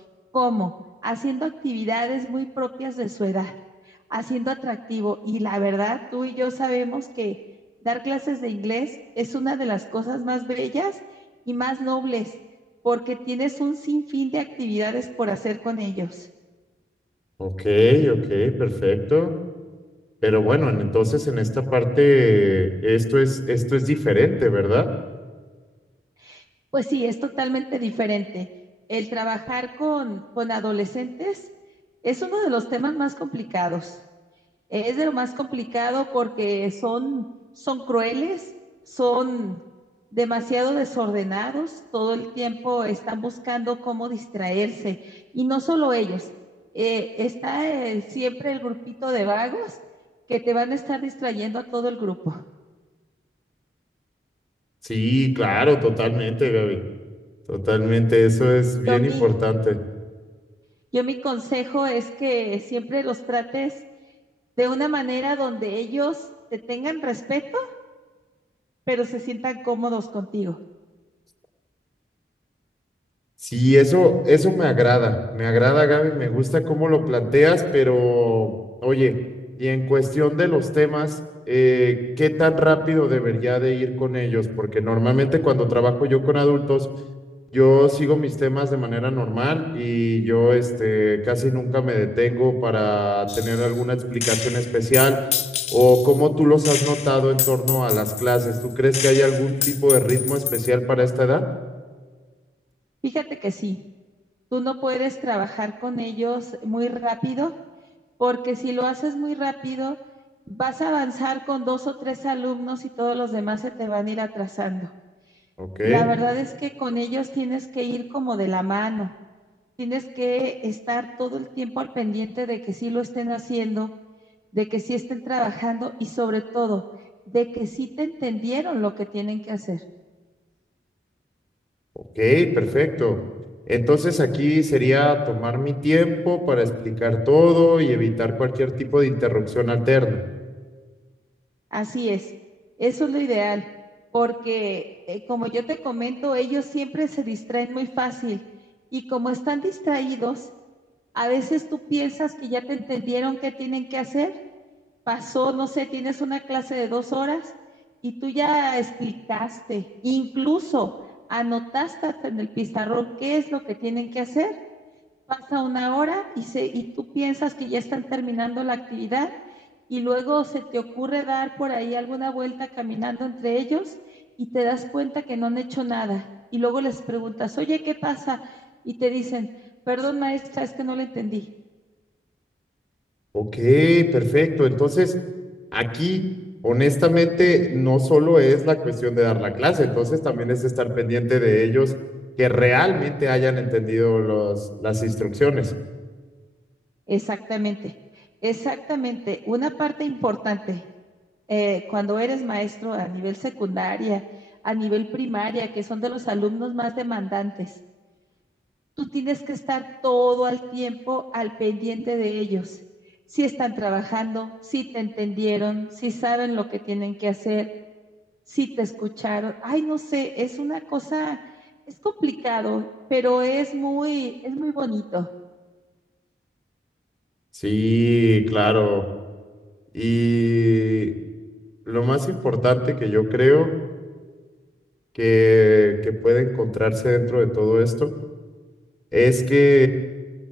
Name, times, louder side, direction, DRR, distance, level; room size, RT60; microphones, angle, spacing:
voice 1, 0.3-0.7 1.0-3.5 3.9-7.4 7.8-8.9 9.2-11.0 11.5-12.3 12.8-16.3 26.2-26.4 26.7-28.5 28.9-31.4 32.0-34.0 34.7-37.2 37.6-38.5 38.9-39.6 40.1-46.3 46.7-49.8 50.3-52.4 58.8-59.3 60.9-63.7 64.6-66.2 66.5-67.7 68.9-70.6 103.0-103.8 104.5-107.5 108.2-110.0 110.5-114.9 115.8-119.1 119.8-123.9 124.5-126.8 127.3-129.8 141.7-142.3 142.8-143.6 144.1-148.4 148.9-150.5 151.1-154.3 155.1-157.5 158.0-160.9 161.3-164.5 165.3-169.3 169.9-174.2 174.5-176.3 176.5-179.5 179.9-181.5 197.1-200.8 201.5-207.7 209.0-212.8 213.3-217.7 218.5-221.7 222.0-222.8 223.1-225.3, right 1 dB, 20° right, 6 dB, 0.7 m, -25 dB
voice 2, 17.4-19.3 20.2-24.9 54.9-56.8 57.5-59.8 73.4-78.5 78.8-79.1 79.6-81.1 81.5-86.9 87.5-95.2 95.7-101.4 115.6-116.1 132.2-133.2 133.7-140.2 183.3-185.1 185.7-186.2 186.6-191.9 192.4-195.7 227.6-229.0 229.9-231.1 231.9-233.7 235.2-238.1 239.1-239.9, left 1 dB, ahead, 2 dB, 2.1 m, -19 dB
Gunshot gunfire, 93.3-93.8 94.2-96.2 96.6-100.7, left 11 dB, 35° left, 0.8 m, -26 dB
26.0 x 19.0 x 9.0 m, 1.5 s
head